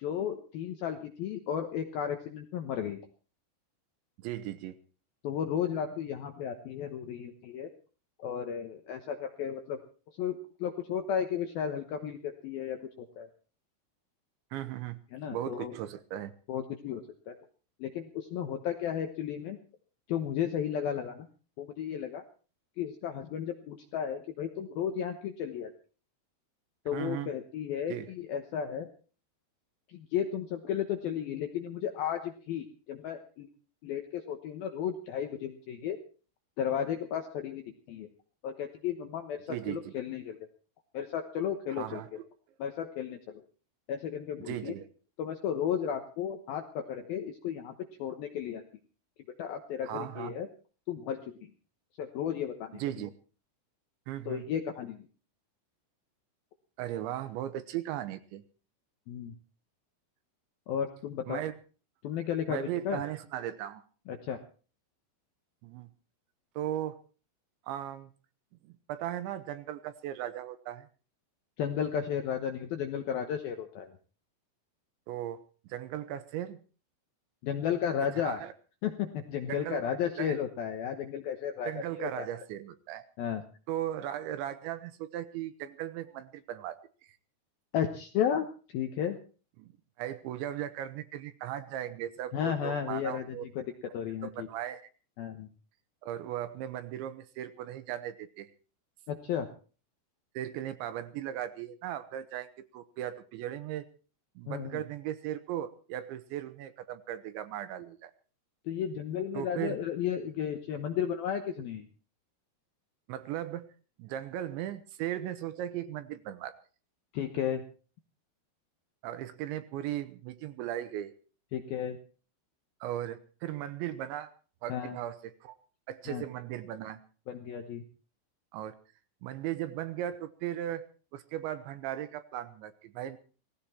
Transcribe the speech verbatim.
जो तीन साल की थी और एक कार एक्सीडेंट में मर गई। जी जी जी। तो वो रोज रात को यहाँ पे आती है, रो रही होती है। और अ, ऐसा करके मतलब उसमें मतलब कुछ होता है कि वो शायद हल्का फील करती है या कुछ होता है हम्म हम्म हम्म, है ना। तो बहुत कुछ हो सकता है। बहुत कुछ भी हो सकता है। लेकिन उसमें होता क्या है एक्चुअली में, जो मुझे सही लगा लगाना, वो मुझे ये लगा कि इसका हस्बैंड जब पूछता है कि भाई तुम रोज यहाँ क्यों चली आती, तो हम्म वो हम्म। कहती है जी। कि ऐसा है कि ये तुम सबके लिए तो चली गई, लेकिन ये मुझे आज भी, जब मैं लेट के सोती हूँ ना, रोज ढाई बजे मुझे ये दरवाजे के पास खड़ी हुई दिखती है और कहती कि मम्मा मेरे जी साथ जी चलो जी। खेलने के लिए, मेरे साथ चलो खेलो हाँ चल के, हाँ। मेरे साथ खेलने चलो, ऐसे करके जी बोलती जी। है। तो मैं इसको रोज रात को हाथ पकड़ के इसको यहाँ पे छोड़ने के लिए आती हूँ कि बेटा अब तेरा हाँ घर ये हाँ। है, तू मर चुकी है, सिर्फ रोज ये बताने के जी जी। लिए। हम्म तो हम्म। ये कहानी थी। अरे वाह, बहुत अच्छी कहानी थी। हम्म। और तुम बताओ, मैं तुमने क्या लिखा, मैं कुछ भी एक लिखा कहानी है? सुना देता हूँ। अच्छा। हम्म। तो आम, पता है ना, जंगल का शेर राजा होता है। जंगल का शेर राजा नहीं होता, जंगल का राजा शेर होता है। तो जंगल का शेर। जंगल का अच्छा। राजा जंगल का जंगल राजा शेर नहीं, होता है यार, जंगल का शेर राजा जंगल नहीं का होता। राजा शेर होता है। हाँ। तो रा, राजा ने सोचा कि जंगल में एक मंदिर बनवा देते हैं। अच्छा, ठीक है। भाई पूजा वूजा करने के लिए कहाँ जाएंगे, सब हाँ हाँ, लोग भैया मानव राजा को जी को दिक्कत हो रही मंदिर है, हाँ तो ठीक है। बनवाए हैं। हाँ हाँ। और वो अपने मंदिरों में शेर को नहीं जाने देते। अच्छा। शेर के लिए पाबंदी लगा दी है ना, उधर जाएंगे तो या तो पिंजड़े में हम्म बंद कर हम्म। देंगे शेर को, या फिर शेर उन्हें खत्म कर देगा, मार डालेगा। तो ये जंगल में तो राजा, फिर ये, ये मंदिर बनवाया किसने? मतलब जंगल में शेर ने सोचा कि एक मंदिर बनवाते ठीक है। हैं, और इसके लिए पूरी मीटिंग बुलाई गई। ठीक है। और फिर मंदिर बना, भक्ति भाव हाँ से खूब अच्छे से हाँ, मंदिर बना। बन गया जी। और मंदिर जब बन गया तो फिर उसके बाद भंडारे का प्लान हुआ कि भाई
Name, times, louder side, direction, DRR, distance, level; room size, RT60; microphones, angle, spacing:
voice 1, 0.0-3.0 5.2-7.7 8.2-9.8 10.2-13.3 15.1-15.7 16.5-17.0 17.3-17.4 17.8-19.6 20.1-21.3 21.6-22.2 22.8-25.7 26.9-28.9 29.9-33.5 33.8-36.0 36.6-38.1 38.4-40.4 40.9-42.2 42.6-43.4 43.9-44.8 45.2-47.7 48.0-48.6 49.4-50.5 50.9-51.5 52.0-52.7 54.3-55.1 59.1-59.3 60.7-61.4 62.0-63.0 64.1-64.4 71.6-73.9 77.4-78.4 78.8-81.7 82.0-82.3 83.2-83.4 87.7-88.5 88.7-89.2 92.3-93.7 93.9-94.5 95.2-95.5 99.1-99.5 104.5-104.8 108.7-111.9 117.1-117.6 121.5-122.0 124.7-125.0 126.1-126.2 127.3-127.8, left 8 dB, 75° left, 6 dB, 2.2 m, -34 dB
voice 2, 4.2-4.8 14.5-15.0 15.3-16.3 26.9-27.3 27.9-28.1 39.5-39.9 41.8-42.2 44.4-44.9 49.8-50.3 52.7-53.1 54.1-54.5 56.8-58.4 61.3-61.5 62.5-63.8 65.6-65.9 66.6-67.0 67.6-68.1 68.6-70.9 75.1-75.4 75.7-76.6 78.2-78.5 79.5-79.8 80.2-80.4 81.6-83.0 83.7-87.2 89.6-89.7 90.0-93.5 94.2-94.8 96.0-98.5 100.3-103.9 104.4-108.1 109.3-109.8 113.1-113.7 114.0-116.6 119.0-121.1 122.8-124.3 124.6-125.5 125.9-127.0 128.5-128.7 129.2-130.9 131.1-133.2, right 12 dB, 75° right, 12 dB, 3.0 m, -37 dB
18.5 x 15.5 x 4.4 m, 0.39 s
omnidirectional pair, 5.9 m